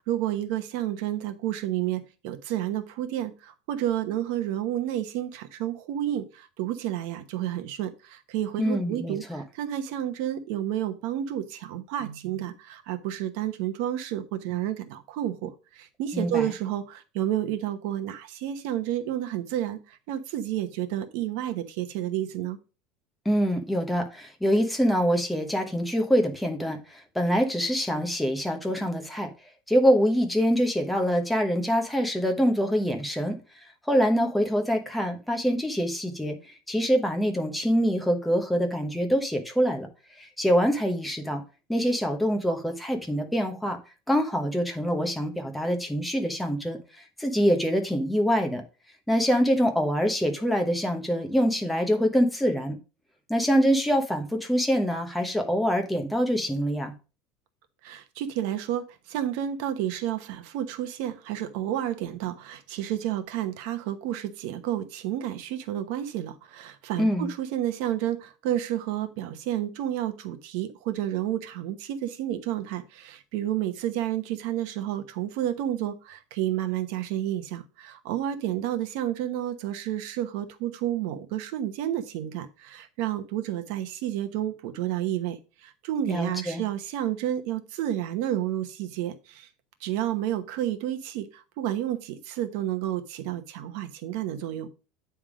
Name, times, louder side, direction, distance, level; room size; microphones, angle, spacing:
voice 1, 0.0-22.6 57.8-89.5 89.8-94.7, right 12 dB, 60° right, 1.0 m, -30 dB
voice 2, 8.6-9.4 16.1-16.5 23.2-29.3 29.7-33.4 33.9-39.9 40.2-41.4 41.7-43.8 44.1-46.8 47.2-48.6 49.1-52.8 53.3-56.9 67.0-67.3 86.1-86.6, equal, ahead, 1.0 m, -25 dB
9.1 x 3.5 x 4.9 m
supercardioid pair, 160°, 0 cm